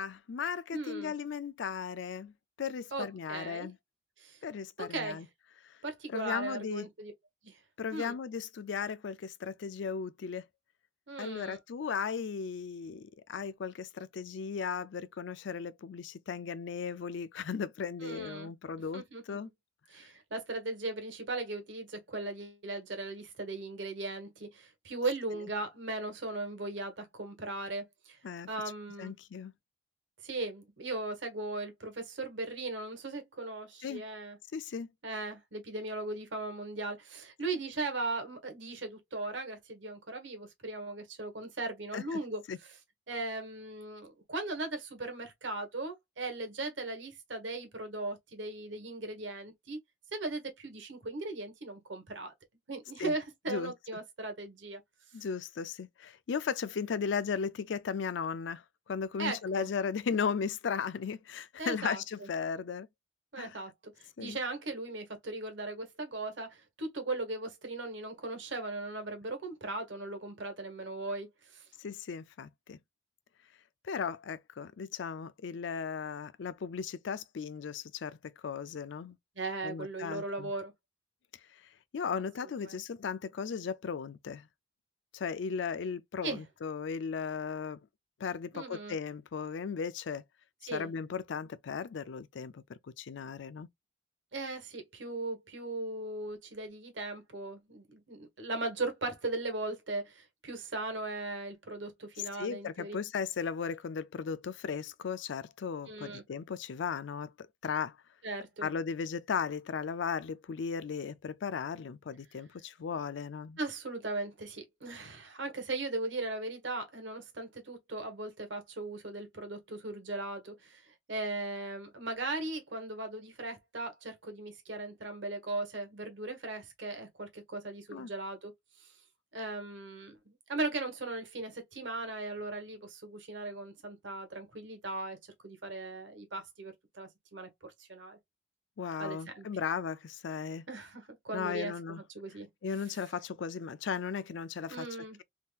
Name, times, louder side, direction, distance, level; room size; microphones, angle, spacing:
voice 1, 0.0-2.3 2.6-3.8 4.4-5.3 5.6-5.7 6.1-6.9 7.8-10.4 11.2-19.5 28.2-28.5 29.0-29.5 33.8-34.0 34.5-34.9 41.9-42.2 42.5-42.6 53.0-53.1 53.5-53.7 55.1-62.9 63.4-63.5 64.2-64.4 71.8-72.8 73.8-79.2 79.6-80.5 81.9-84.5 85.1-87.8 88.2-90.2 90.7-93.7 102.4-107.3 107.6-108.0 108.6-113.6 127.9-128.1 138.8-140.6 141.3-142.0 142.6-144.9, left 6 dB, 75° left, 0.4 m, -36 dB
voice 2, 0.7-1.1 2.9-3.7 4.2-4.4 4.8-5.2 5.8-7.1 7.4-7.6 7.9-8.1 11.1-11.6 18.0-18.5 18.9-19.4 19.9-28.2 28.5-29.1 30.2-34.4 35.0-42.4 43.1-49.8 50.1-52.3 52.7-54.8 59.2-59.7 61.6-62.3 63.3-63.7 64.0-71.6 79.3-80.7 82.6-82.8 86.2-86.4 88.5-88.9 90.7-90.9 94.3-103.0 105.9-106.2 108.2-108.7 113.6-128.5 128.8-128.9 129.3-135.2 135.4-138.2 139.0-139.5 140.7-141.7 142.1-142.5 144.7-145.2, right 2 dB, 80° right, 1.3 m, -38 dB
3.6 x 2.8 x 2.4 m
head